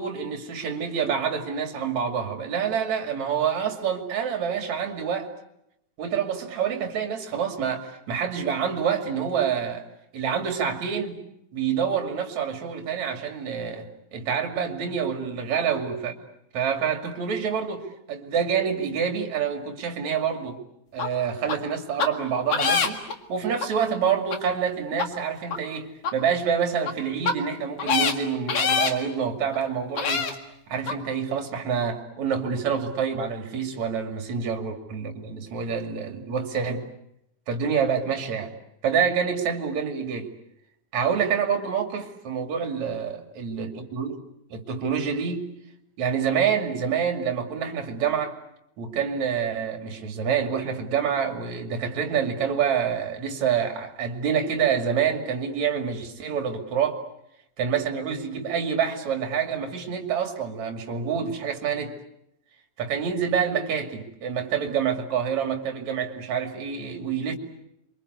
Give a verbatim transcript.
ان السوشيال ميديا بعدت الناس عن بعضها، لا لا لا، ما هو اصلا انا ما بقاش عندي وقت. وانت لو بصيت حواليك هتلاقي الناس خلاص ما ما حدش بقى عنده وقت، ان هو اللي عنده ساعتين بيدور لنفسه على شغل تاني، عشان انت عارف بقى الدنيا والغلا وف... فالتكنولوجيا برضو ده جانب ايجابي. انا كنت شايف ان هي برضو آه خلت الناس تقرب من بعضها ماشي، وفي نفس الوقت برضو خلت الناس عارف انت ايه، ما بقاش بقى مثلا في العيد ان احنا ممكن ننزل ونقابل قرايبنا وبتاع، بقى الموضوع ايه عارف انت ايه، خلاص ما احنا قلنا كل سنه وانت طيب على الفيس ولا الماسنجر ولا اللي اسمه ايه ده الواتساب، فالدنيا بقت ماشيه يعني. فده جانب سلبي وجانب ايجابي. هقول لك انا برضو موقف في موضوع التكنولوجيا التكنولوجيا دي. يعني زمان زمان لما كنا احنا في الجامعه، وكان مش مش زمان واحنا في الجامعه، ودكاترتنا اللي كانوا بقى لسه قدنا كده زمان، كان يجي يعمل ماجستير ولا دكتوراه، كان مثلا يعوز يجيب اي بحث ولا حاجه، مفيش نت اصلا، مش موجود، مفيش حاجه اسمها نت. فكان ينزل بقى المكاتب، مكتبه جامعه القاهره، مكتبه جامعه مش عارف ايه، ويلف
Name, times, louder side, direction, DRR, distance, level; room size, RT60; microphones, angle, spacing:
voice 1, 0.0-5.3 6.0-9.8 10.1-11.2 11.5-16.2 16.5-20.6 20.9-23.0 23.3-30.3 30.7-36.8 37.5-38.5 38.8-40.3 40.9-44.2 44.5-45.5 46.0-48.3 48.8-57.0 57.6-61.9 62.8-67.4, right 7 dB, 55° right, 5 dB, 3.7 m, -27 dB
sound 1, 21.0-21.1 21.5-21.6 22.0-22.1 22.5-23.1 23.6-23.7 24.3-24.4 24.9-25.1 25.5-25.6 26.0-26.1 26.8-26.9 27.2-27.3 27.8-28.1 28.5-28.9 29.5-29.6 30.0-30.3 30.9-31.0, left 5 dB, 45° left, 2.5 m, -24 dB
28.0 x 24.5 x 8.2 m, 0.80 s
omnidirectional pair, 4.0 m